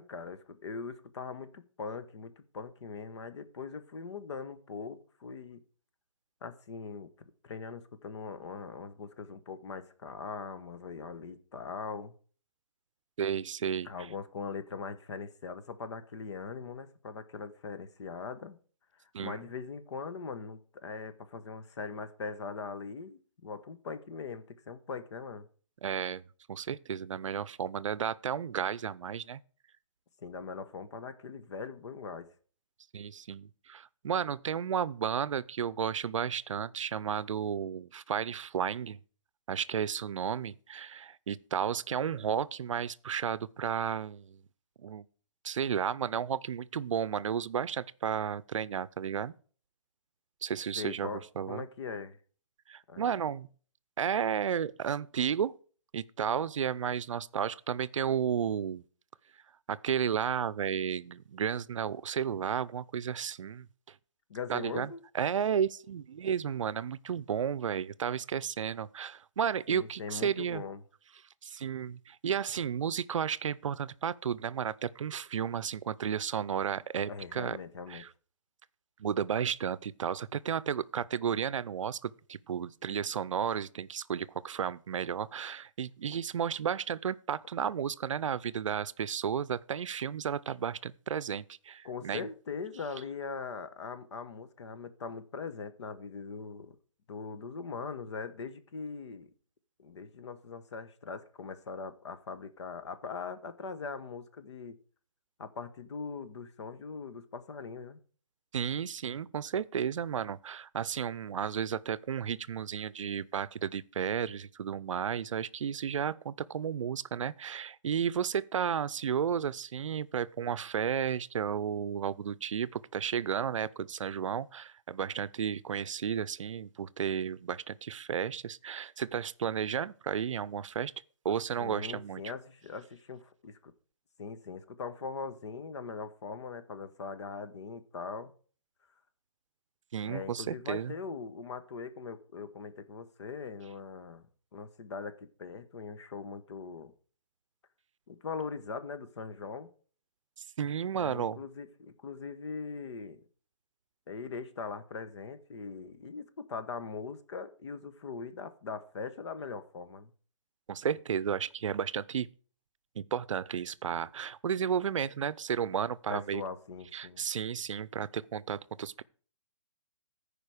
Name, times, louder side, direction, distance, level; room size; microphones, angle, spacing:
voice 1, 0.0-5.6 6.4-7.1 7.4-12.1 13.8-18.6 19.2-25.5 30.2-32.3 50.7-52.2 52.9-53.1 64.3-65.0 69.7-70.8 77.1-78.0 91.8-96.7 97.1-99.3 99.8-104.8 105.4-108.0 131.6-133.7 134.2-138.3 140.0-144.3 144.5-146.9 148.1-149.7 150.9-153.2 154.1-160.1 166.1-167.2, left 5 dB, 60° left, 1.2 m, -41 dB
voice 2, 13.2-14.1 19.1-19.4 25.8-26.2 26.5-29.4 32.9-39.0 39.5-44.4 44.8-45.0 45.4-49.3 50.4-51.7 52.7-53.5 54.0-55.5 55.9-58.8 59.7-63.9 64.5-70.6 71.4-77.6 77.9-78.1 79.0-92.3 108.5-130.9 131.2-132.3 139.9-140.9 150.6-151.4 160.7-162.3 163.0-166.4 166.9-169.0, right 8 dB, 75° right, 0.5 m, -33 dB
14.5 x 5.0 x 5.0 m
hypercardioid pair, 160°, 16 cm